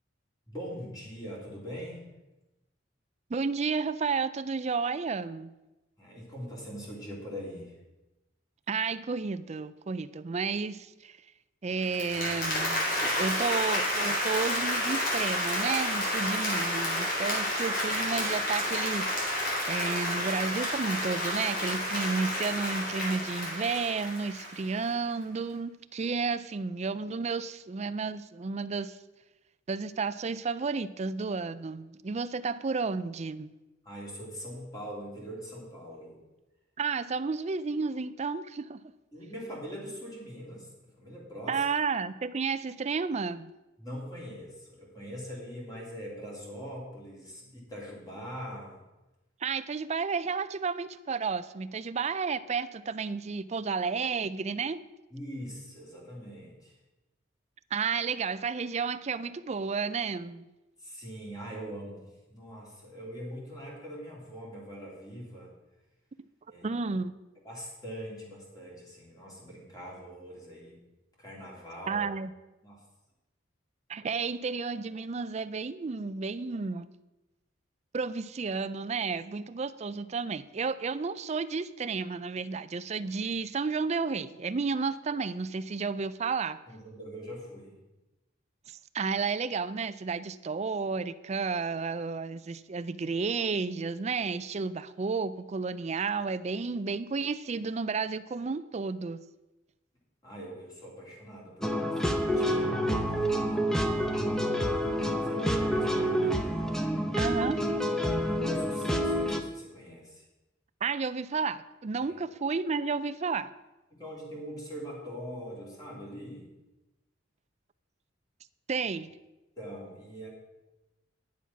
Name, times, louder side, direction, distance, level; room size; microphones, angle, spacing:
voice 1, 0.5-2.0 6.0-7.7 33.8-36.2 39.1-40.7 41.0-41.6 43.8-48.8 55.1-56.7 60.8-65.5 66.5-66.8 67.4-70.8 71.2-72.1 72.6-72.8 86.7-87.7 100.2-104.6 105.2-106.4 107.2-107.4 108.0-110.2 112.0-112.2 113.9-116.5 119.6-120.3, equal, 20° left, 3.2 m, -42 dB
voice 2, 3.3-5.6 8.7-11.2 11.6-19.3 19.7-29.0 29.7-33.5 36.8-38.8 41.5-43.5 49.4-54.8 57.7-60.5 66.6-67.1 71.9-72.3 73.9-76.9 77.9-86.6 88.7-99.2 107.1-107.6 110.8-113.5 118.7-119.1, right 4 dB, 35° right, 0.4 m, -32 dB
Applause, 11.8-24.8, left 1 dB, 50° left, 3.8 m, -30 dB
sound 1, 101.6-109.4, equal, 5° left, 0.8 m, -28 dB
10.5 x 7.1 x 5.9 m
head